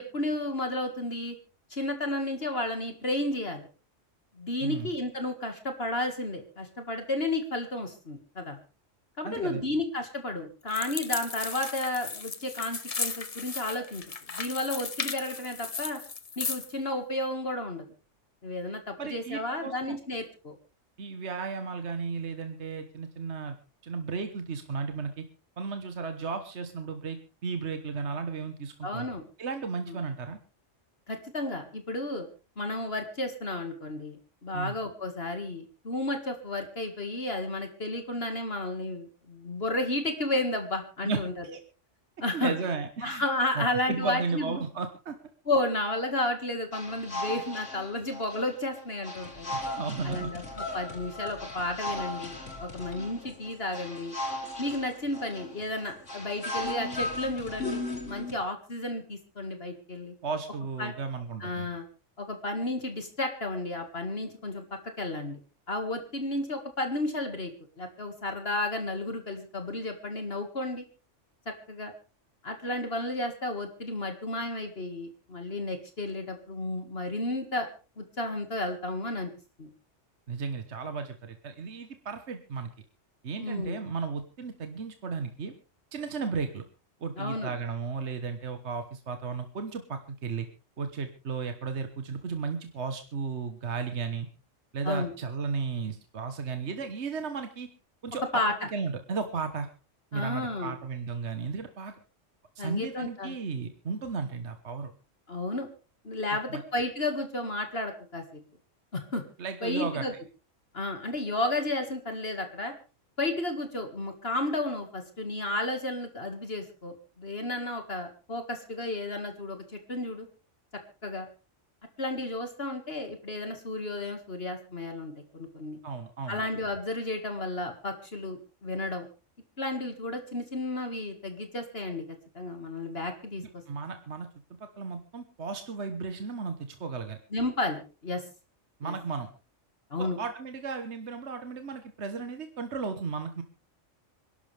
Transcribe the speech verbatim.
ఎప్పుడు మొదలవుతుంది? చిన్నతనం నుంచే వాళ్ళని ట్రైన్ జేయాలి. దీనికి హ్మ్. ఇంత నువ్వు కష్టపడాల్సిందే. కష్టపడితేనే నీకు ఫలితం వస్తుంది కదా! కాబట్టి అంతే నువ్వు కదండీ! దీనికి కష్టపడు. కానీ దాని తర్వాత వచ్చే కాన్సిక్వెన్సెస్ గురించి ఆలోచించకు. దీనివల్ల ఒత్తిడి పెరగటమే తప్ప నీకు చిన్న ఉపయోగం గూడా ఉండదు. నువ్వేదన్నా తప్పు మరి ఈ చేసావా దాని కోసం నుంచి నేర్చుకో. ఈ వ్యాయామాలు గాని, లేదంటే చిన్న చిన్న, చిన్న బ్రేకులు తీసుకున్నా అంటే మనకి కొంతమంది చూసారా జాబ్స్ చేస్తున్నప్పుడు బ్రేక్ టీ బ్రేకులు గాని అలాంటివేమైనా తీసుకుంటున్నారు. అవును. ఇలాంటివి మంచివనంటారా? ఖచ్చితంగా. ఇప్పుడు మనం వర్క్ చేస్తున్నామనుకోండి, హ్మ్. బాగా ఒక్కోసారి టూ మచ్ ఆఫ్ వర్క్ అయిపోయి, అది మనకు తెలియకుండానే మనల్ని బుర్ర హీటెక్కిపోయిందబ్బా! అంటూ ఉంటారు. నిజమే. అలాంటి తప్పైపోద్దండి వాటిని బాబు. ఓహ్! నా వల్ల కావట్లేదు. కొంతమంది బ్రేక్ నా కళ్ళొచ్చి పొగలొచ్చేస్తున్నాయి అంటూ ఉంటారు. అవును. అలాంటప్పుడు పది నిమిషాలు ఒక పాట వినండి. ఒక మంచి టీ తాగండి. మీకు నచ్చిన పని ఏదన్నా బయటికెళ్ళి ఆ చెట్లను చూడండి. మంచి ఆక్సిజన్ తీసుకోండి బయటికెళ్ళి. ఒక పన్ పాజిటివ్‌గా ఆ! మనకుంటది. ఒక పని నుంచి డిస్ట్రాక్ట్ అవ్వండి. ఆ పని నుంచి కొంచెం పక్కకెళ్ళండి. ఆ ఒత్తిడి నుంచి ఒక పది నిమిషాల బ్రేక్. లేకపోతే ఒక సరదాగా నలుగురు కలిసి కబుర్లు చెప్పండి. నవ్వుకోండి చక్కగా. అట్లాంటి పనులు చేస్తే ఆ ఒత్తిడి మటుమాయమైపోయి, మళ్ళీ నెక్స్ట్ డే ఎళ్ళేటప్పుడు మరింత ఉత్సాహంతో ఎళ్తాము అని అనిపిస్తుంది. నిజంగానే చాలా బా చెప్పారు. క ఇది ఇది పర్ఫెక్ట్ మనకి. ఏంటంటే, హ్మ్. మన ఒత్తిడిని తగ్గించుకోవడానికి చిన్న చిన్న బ్రేకులు. ఓ టీ అవును. తాగడమో, లేదంటే ఒక ఆఫీస్ వాతావరణం కొంచెం పక్కకెళ్ళి, ఓ చెట్లో ఎక్కడో దగ్గర కూర్చుంటే కొంచెం మంచి పాజిటివ్ గాలి గాని, లేదా అవును. చల్లని శ్వాస గాని, ఏదే ఏదైనా మనకి కొంచెం ఒక ఆ పాట. పక్కకెళ్ళినట్టు ఏదో ఒక పాట మీరన్నట్టు పాట ఆ! వినడం గాని, ఎందుకంటే పాట సంగీతం సంగీతానికి చాలా ఉంటుందంటండి ఆ పవరు. అవును. లేపోతే మ క్వైట్‌గా కూర్చో మాట్లాడకు కాసేపు. లైక్ క్వైట్‌గా యోగాకి. కూర్చో. ఆ! అంటే యోగా చేయాల్సిన పని లేదక్కడ. క్వైట్‌గా కూర్చో. మ కామ్ డౌన్ అవ్వు ఫస్ట్. నీ ఆలోచనలు అదుపు చేసుకో. దేన్నన్నా ఒక ఫోకస్డ్‌గా ఏదన్నా చూడు. ఒక చెట్టుని చూడు చక్కగా. అట్లాంటివి చూస్తా ఉంటే ఇప్పుడేదైనా సూర్యోదయం, సూర్యాస్తమయాలుంటాయి కొన్ని కొన్ని. అవును. అవును. అలాంటివి అబ్జర్వ్ చేయటం వల్ల పక్షులు వినడం, ఇట్లాంటివి కూడా చిన్న చిన్నవి తగ్గిచ్చేస్తాయండి ఖచ్చితంగా. మనల్ని బ్యాక్‌కి తీసుకొస్తాయి. మన మన చుట్టుపక్కల మొత్తం పాజిటివ్ వైబ్రేషన్‌ని మనం తెచ్చుకోగలగాలి. నింపాలి. యెస్. యెస్. మనకు మనం. సో, అవును. ఆటోమేటిక్‌గా అవి నింపినప్పుడు ఆటోమేటిక్‌గా మనకి ప్రెషర్ అనేది కంట్రోల్ అవుతుంది మనకు.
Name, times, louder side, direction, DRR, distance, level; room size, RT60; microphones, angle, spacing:
voice 1, 0.0-1.4 1.7-3.7 4.4-8.6 9.2-14.1 14.3-16.0 16.4-17.9 18.4-20.5 28.8-29.2 29.9-30.0 31.1-32.3 32.6-34.2 34.4-41.4 42.2-42.5 43.0-44.6 45.5-49.5 50.0-52.3 52.6-54.1 54.6-60.1 60.8-60.9 61.4-61.9 62.2-64.6 65.0-65.4 65.7-67.5 67.8-70.8 71.7-71.9 72.4-77.7 78.0-79.3 79.6-79.7 83.4-83.8 87.2-87.5 94.8-95.1 98.3-98.5 100.1-100.7 102.6-103.4 105.3-105.7 106.0-108.4 108.9-109.2 109.6-110.1 110.7-112.7 113.2-120.3 121.0-121.3 122.0-125.8 126.3-129.1 129.6-133.6 137.3-138.2 138.8-138.9 139.9-140.2, left 2 dB, 55° left, 5 dB, 2.2 m, -32 dB
voice 2, 4.6-4.9 9.2-9.6 19.0-19.9 21.0-23.6 23.8-25.2 25.6-30.4 34.5-34.7 41.0-41.2 41.5-41.6 42.3-43.2 43.5-45.2 49.5-50.3 60.2-61.7 80.3-82.7 83.2-85.5 85.9-86.6 87.0-90.5 90.8-94.3 94.7-97.7 98.0-99.7 100.1-101.9 102.5-104.9 106.5-106.6 109.4-110.1 125.8-126.4 133.4-134.3 134.6-137.2 138.8-139.3 140.0-143.4, right 5 dB, 65° right, 7 dB, 1.6 m, -34 dB
sound 1, 10.7-16.7, left 5 dB, 30° left, 0.9 m, -36 dB
sound 2, 46.7-58.3, left 1 dB, 75° left, 5.0 m, -37 dB
26.5 x 12.0 x 3.4 m, 0.34 s
omnidirectional pair, 1.3 m